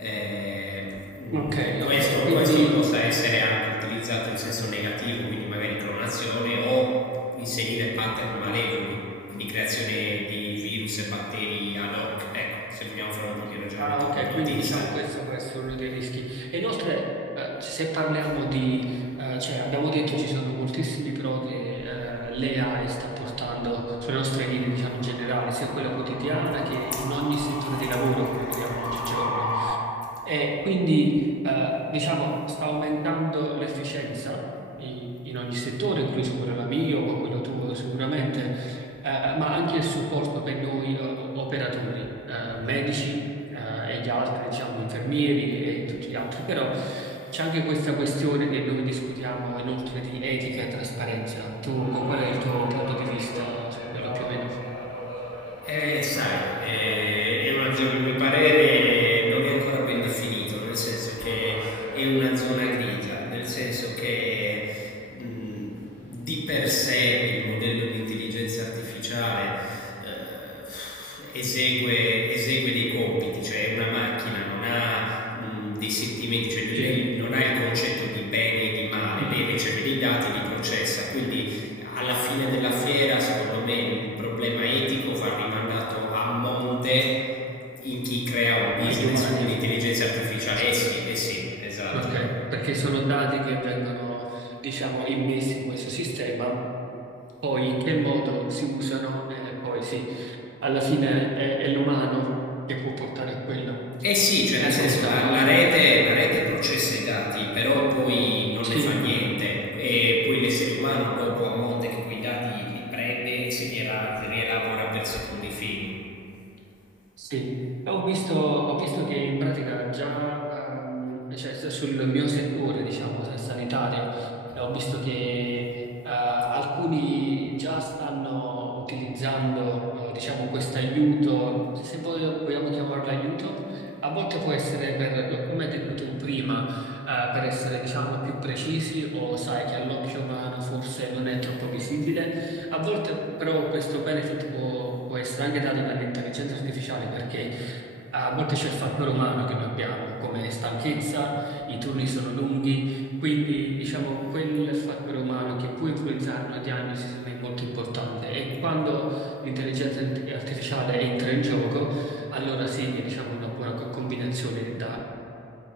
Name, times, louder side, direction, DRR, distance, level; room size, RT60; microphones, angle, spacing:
voice 1, 0.0-7.0 7.3-14.9 26.9-27.0 55.6-87.4 87.8-92.2 104.0-116.0 124.5-124.6, left 1 dB, 45° left, -2 dB, 0.5 m, -26 dB
voice 2, 1.3-2.7 13.8-17.1 17.4-29.8 30.2-34.4 34.8-43.2 43.5-54.6 76.7-77.0 79.2-79.3 88.9-89.5 91.9-96.6 97.4-100.4 100.6-102.3 102.7-103.8 104.6-105.4 108.6-109.0 117.2-117.5 117.9-124.3 124.6-147.8 148.1-165.0, right 2 dB, 60° right, 1 dB, 0.4 m, -27 dB
sound 1, 21.8-29.7, left 1 dB, 85° left, 0.9 m, -34 dB
Subway metro underground, 48.7-67.1, equal, 60° left, 1.2 m, -38 dB
5.5 x 2.0 x 3.3 m, 2.7 s
head